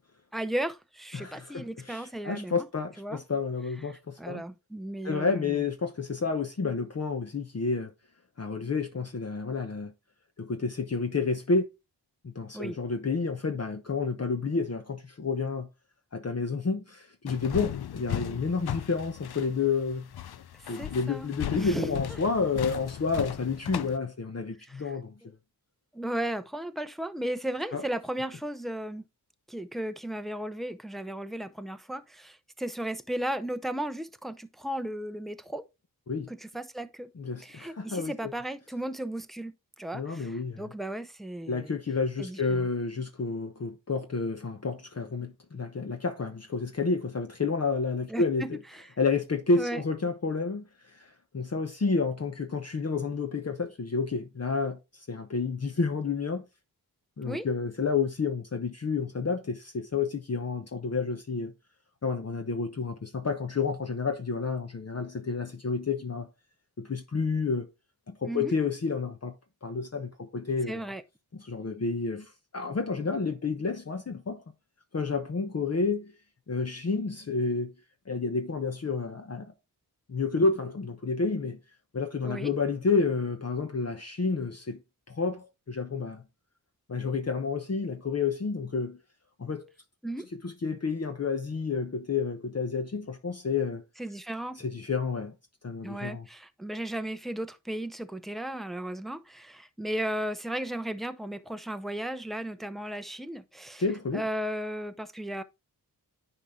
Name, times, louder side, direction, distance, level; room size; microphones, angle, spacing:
voice 1, 0.3-2.7 3.0-3.2 4.2-5.6 12.5-12.8 20.6-21.3 21.5-21.9 24.7-24.9 25.9-29.0 29.5-35.7 36.3-37.1 37.4-41.7 42.2-42.7 48.1-48.9 49.6-49.8 57.2-57.5 68.3-68.5 70.7-71.0 82.2-82.5 90.0-90.3 94.0-94.6 95.8-103.8 104.1-105.4, right 1 dB, ahead, 0.7 m, -35 dB
voice 2, 1.1-4.4 5.0-7.9 8.4-9.9 10.4-11.7 12.2-15.7 16.1-20.1 20.7-25.4 27.7-27.8 36.1-36.3 37.2-38.3 39.9-40.7 41.5-48.6 49.0-56.4 57.2-61.5 62.0-66.3 66.8-67.7 68.1-69.4 69.6-70.8 71.3-74.4 74.9-76.1 76.5-77.7 78.1-79.5 80.1-81.6 81.9-84.8 85.1-86.2 86.9-89.0 89.4-89.7 90.4-93.8 94.6-95.3 95.6-96.2 103.8-104.3, left 4 dB, 40° left, 1.0 m, -30 dB
sound 1, 17.3-24.0, left 10 dB, 70° left, 0.6 m, -37 dB
10.0 x 4.4 x 3.7 m
wide cardioid pair, 80°, 40 cm